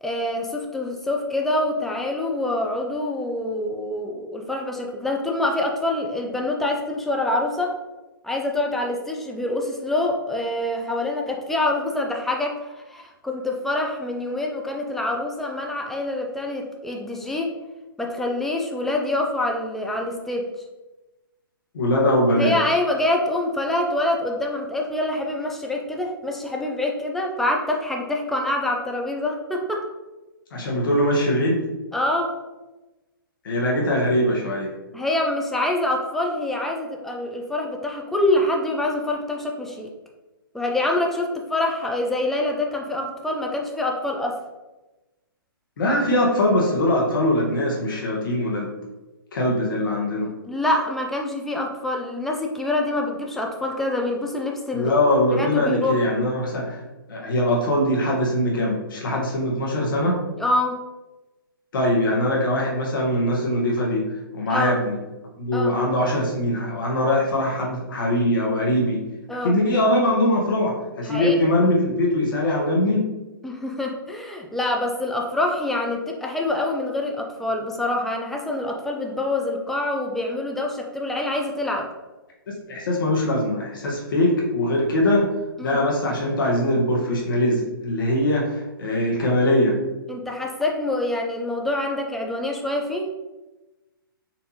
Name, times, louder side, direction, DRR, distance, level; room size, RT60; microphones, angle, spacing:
voice 1, 0.0-7.7 8.2-17.5 18.0-20.4 22.3-29.8 31.9-32.3 34.9-39.9 40.5-44.4 50.5-54.9 55.3-56.0 60.4-60.8 64.5-64.7 65.5-65.7 69.3-69.6 71.1-71.4 73.4-81.9 85.6-85.8 90.1-93.0, left 1 dB, ahead, 0 dB, 0.3 m, -25 dB
voice 2, 21.7-22.6 30.5-31.6 33.4-34.7 45.8-48.7 49.3-50.3 54.7-56.8 57.1-60.2 61.7-64.0 64.3-65.0 65.4-69.0 69.4-73.1 82.5-85.3 85.6-89.8, left 1 dB, 65° left, -2 dB, 1.1 m, -22 dB
4.3 x 2.6 x 2.8 m, 1.1 s
hypercardioid pair, 135°, 12 cm